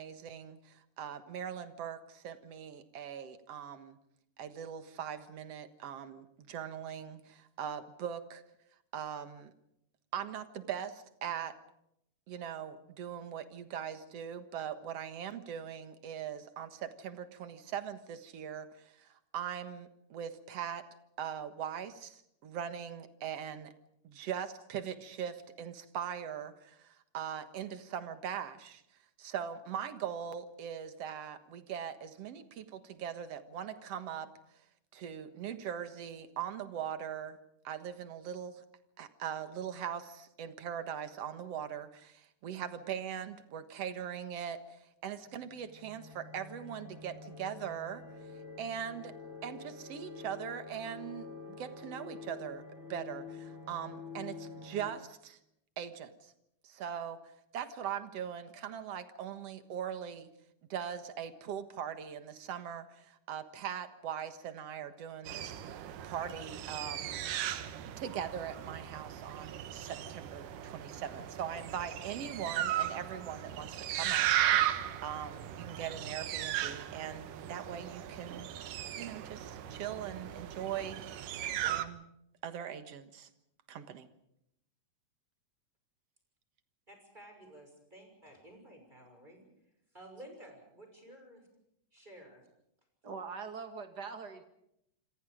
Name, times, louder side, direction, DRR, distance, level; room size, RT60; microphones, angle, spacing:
voice 1, 0.0-4.0 4.4-8.4 8.9-9.5 10.1-11.5 12.3-20.8 21.2-23.7 24.0-28.8 29.2-34.3 34.9-37.4 37.6-38.6 39.0-48.0 48.6-49.1 49.4-52.6 52.9-55.4 55.8-56.3 56.6-57.2 57.5-60.3 60.7-65.8 66.0-67.2 68.0-78.5 79.0-81.0 81.6-82.0 82.4-83.3 83.7-84.1, right 8 dB, 55° right, 10 dB, 2.3 m, -41 dB
sound 1, 45.3-54.9, left 4 dB, 45° left, 4.9 m, -48 dB
sound 2, 65.2-81.8, right 11 dB, 85° right, 2.8 m, -36 dB
voice 2, 86.9-89.4 89.9-91.5 91.9-92.4, right 1 dB, 15° right, 4 dB, 6.3 m, -53 dB
voice 3, 93.0-94.4, right 5 dB, 35° right, 7 dB, 2.2 m, -42 dB
27.0 x 26.5 x 5.0 m, 0.79 s
omnidirectional pair, 3.7 m